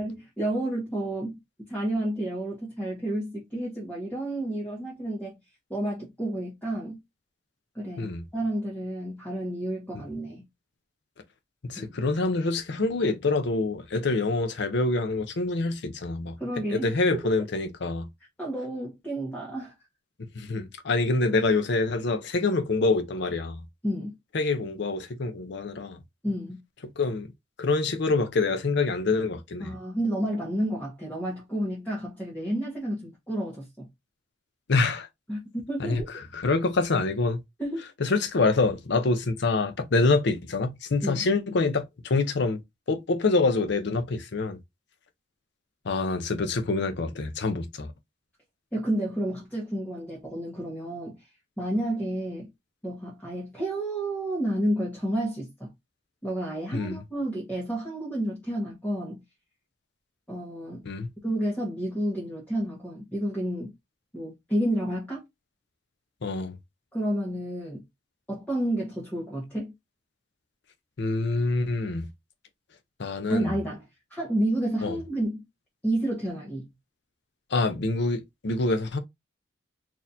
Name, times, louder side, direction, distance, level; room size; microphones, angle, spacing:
voice 1, 0.0-1.4 1.7-5.4 5.7-7.0 7.7-10.4 11.7-11.9 16.4-17.2 18.4-19.7 23.8-24.1 26.2-26.6 29.6-33.9 35.3-36.0 37.6-37.9 41.0-41.3 48.7-51.2 51.6-52.5 52.8-55.7 56.2-59.2 60.3-60.8 61.2-63.7 64.1-65.2 66.9-67.8 68.3-69.7 73.3-73.8 74.1-75.4 75.8-76.7, right 1 dB, 10° left, 1.2 m, -30 dB
voice 2, 11.6-16.4 16.7-18.1 20.3-23.6 24.3-26.0 27.0-27.3 27.6-29.7 34.7-35.1 35.8-37.4 38.0-42.6 42.9-44.6 45.8-47.9 56.7-57.0 60.8-61.1 66.2-66.6 71.0-72.1 73.0-73.6 74.8-75.0 77.5-79.0, left 3 dB, 65° left, 0.6 m, -26 dB
4.1 x 2.8 x 2.6 m
head